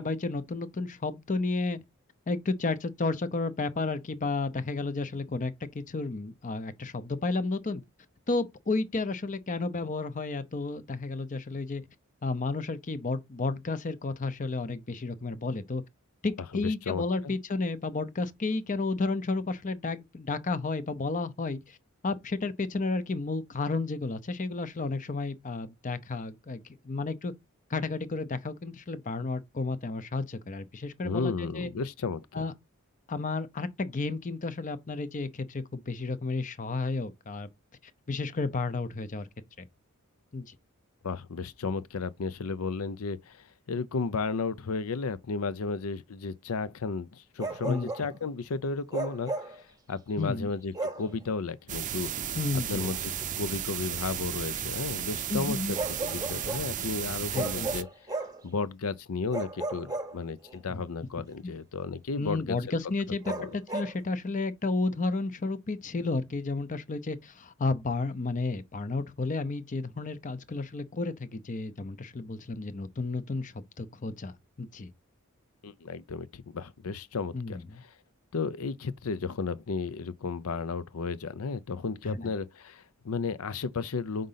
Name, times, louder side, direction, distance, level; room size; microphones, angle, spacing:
voice 1, 0.0-1.8 2.3-7.8 8.3-11.8 12.2-15.8 16.2-21.8 22.0-27.3 27.7-31.7 32.3-32.5 33.1-37.5 38.1-39.3 39.6-39.7 40.3-40.6 47.6-47.9 50.2-50.5 52.3-52.9 55.3-55.7 57.3-57.7 60.7-60.8 62.2-74.9 77.3-77.8 82.1-82.3, left 3 dB, 35° left, 0.6 m, -32 dB
voice 2, 16.5-17.3 31.0-32.4 41.0-52.4 52.7-57.9 58.4-62.7 63.3-63.5 75.6-77.6 78.3-84.3, left 4 dB, 80° left, 0.6 m, -34 dB
Bark, 47.4-48.1 48.9-49.6 50.7-51.1 52.8-53.0 55.7-56.7 57.3-58.5 59.3-60.6 63.2-64.0, right 2 dB, 15° right, 0.8 m, -35 dB
sound 1, 51.7-57.8, right 9 dB, 35° right, 0.5 m, -34 dB
5.2 x 3.8 x 5.6 m
head